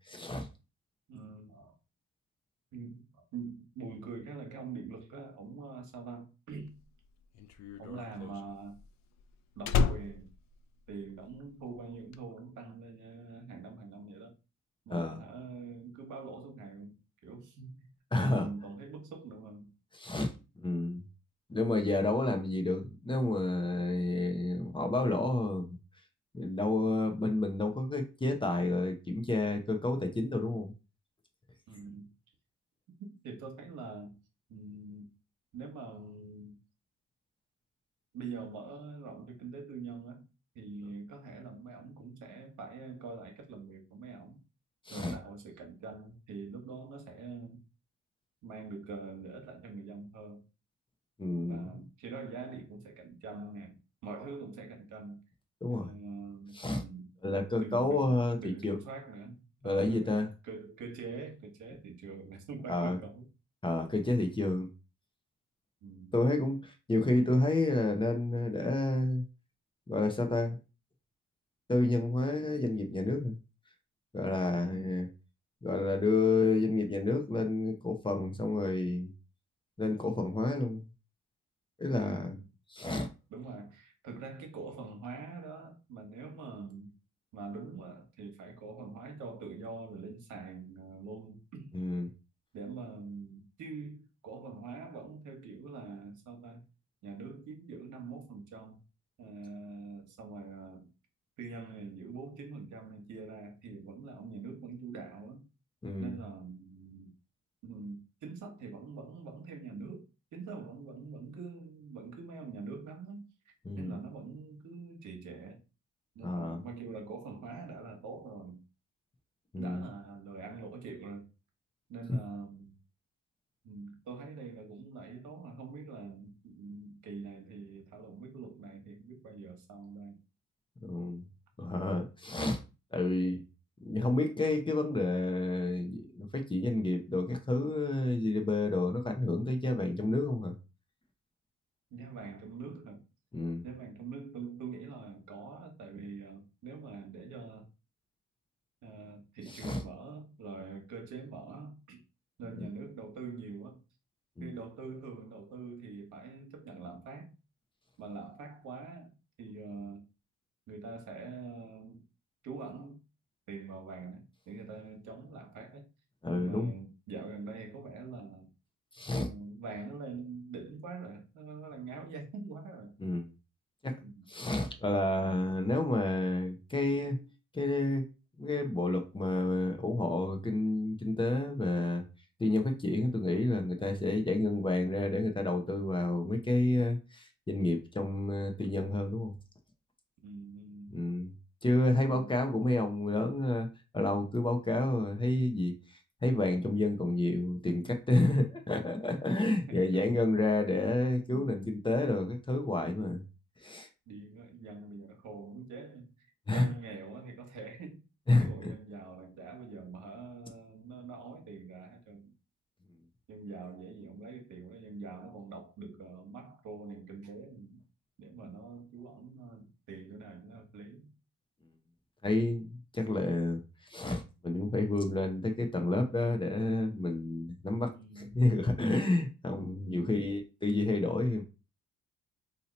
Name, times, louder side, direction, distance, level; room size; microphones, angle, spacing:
voice 1, 0.1-0.5 14.9-15.2 18.1-18.5 20.0-21.0 21.5-25.8 26.3-30.7 44.9-45.1 51.2-51.7 55.6-55.9 56.6-56.8 57.2-58.8 59.6-60.3 62.7-63.0 63.6-64.7 66.1-69.2 69.9-70.6 71.7-73.4 74.1-75.1 75.6-79.1 79.8-80.8 81.8-82.3 82.7-83.1 91.7-92.1 105.8-106.1 113.7-114.0 116.2-116.6 119.5-119.9 130.8-131.2 131.6-132.6 132.9-133.4 133.8-140.5 143.3-143.6 149.6-149.8 154.4-154.5 166.2-166.7 168.9-169.3 173.0-173.3 173.8-174.0 174.3-177.3 177.5-178.1 178.4-182.0 182.4-189.3 190.9-191.3 191.6-193.7 193.9-203.2 203.6-203.9 206.5-206.7 208.3-208.7 222.2-223.6 223.9-231.4, left 2 dB, 15° left, 0.7 m, -30 dB
voice 2, 1.1-1.7 2.7-6.8 7.8-8.8 9.6-10.3 10.9-14.3 14.9-17.0 17.2-19.7 31.7-32.1 33.0-34.2 34.5-35.1 35.5-36.6 38.1-40.2 40.5-44.4 44.9-47.6 48.4-50.4 51.5-53.8 54.0-55.2 55.7-59.4 59.6-63.3 65.8-66.1 74.5-74.9 82.0-82.4 83.3-86.9 87.3-91.8 92.5-96.6 97.0-98.8 99.2-100.9 101.4-105.5 106.0-107.1 107.6-110.1 110.3-115.6 116.1-118.6 119.6-121.3 121.9-122.8 123.6-130.2 141.9-143.0 143.6-147.6 148.8-152.0 152.4-153.8 154.4-157.3 158.0-160.0 160.7-162.0 162.4-163.0 163.5-165.9 166.3-168.5 169.1-172.9 174.0-174.3 190.2-190.9 191.9-192.3 199.7-200.0 204.1-208.0 208.4-212.3 213.3-217.8 218.2-221.1 227.9-228.3 229.8-230.1, right 4 dB, 75° right, 1.2 m, -45 dB
Slam, 6.7-11.5 11.7-12.2, left 5 dB, 65° left, 0.5 m, -33 dB
2.8 x 2.8 x 4.0 m
cardioid pair, 90°, 30 cm